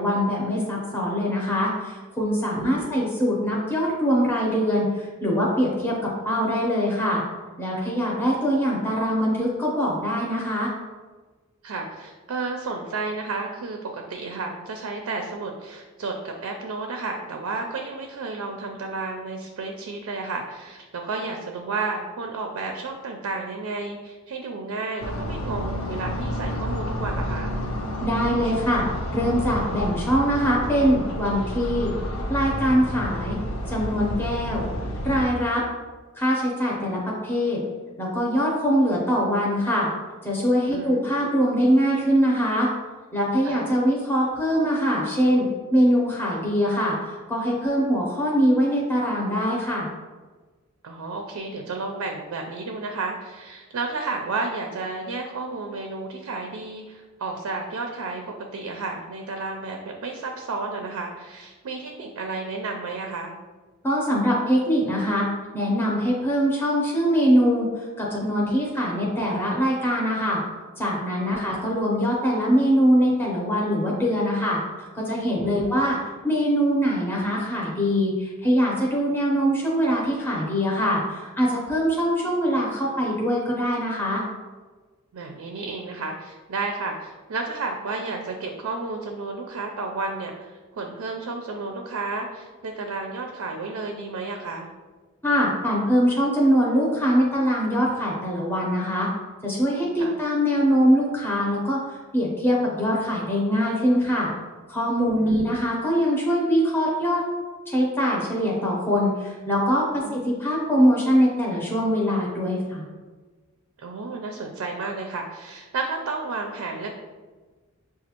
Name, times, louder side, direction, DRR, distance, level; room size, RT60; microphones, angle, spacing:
voice 1, 0.0-7.2 7.6-10.7 28.0-28.9 29.1-31.9 32.3-33.4 33.7-34.6 35.0-35.6 36.2-37.6 38.0-39.9 40.2-42.7 43.1-49.9 63.8-65.3 65.5-70.4 70.8-74.6 74.9-76.0 76.2-84.2 95.2-99.1 99.4-104.3 104.7-107.2 107.7-112.8, equal, 10° left, -4 dB, 0.7 m, -23 dB
voice 2, 2.6-3.1 11.6-27.5 40.7-41.0 43.4-43.7 50.8-63.3 71.3-71.6 75.4-75.8 85.1-94.7 100.0-100.2 105.1-105.5 110.0-110.2 113.8-116.9, right 3 dB, 80° right, 2 dB, 0.4 m, -32 dB
sound 1, 25.0-35.2, equal, 70° left, 0.6 m, -30 dB
6.0 x 2.3 x 2.8 m, 1.3 s
head